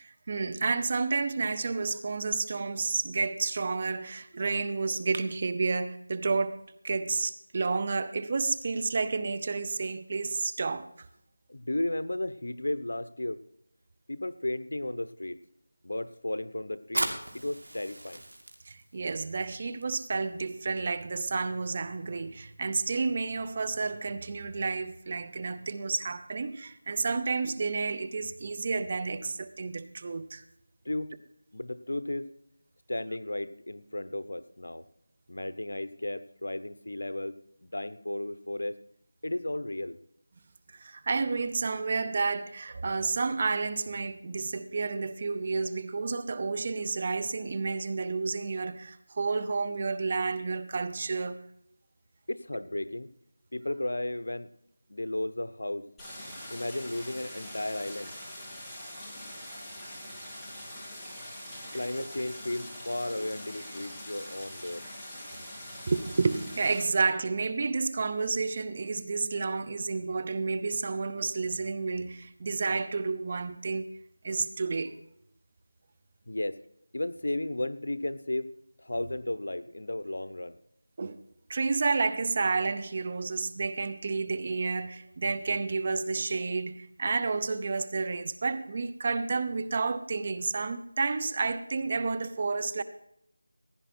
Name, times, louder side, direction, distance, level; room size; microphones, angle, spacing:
voice 1, 0.0-10.9 18.7-30.4 40.8-51.4 65.9-73.8 74.2-74.9 81.0-81.2 81.5-92.8, right 4 dB, 30° right, 0.7 m, -30 dB
voice 2, 11.5-13.4 14.1-15.4 15.8-18.3 30.8-31.2 31.5-32.3 32.9-34.8 35.3-38.8 39.2-40.0 52.3-53.1 53.5-54.5 54.9-55.9 56.5-58.1 61.7-64.8 76.3-76.6 76.9-78.5 78.8-80.6, left 1 dB, 75° left, 1.0 m, -34 dB
Fire, 16.8-24.0, right 1 dB, 80° right, 2.4 m, -40 dB
Stream, 56.0-66.8, left 1 dB, 5° left, 2.2 m, -43 dB
16.0 x 9.8 x 4.4 m
figure-of-eight pair, 170°, 0 cm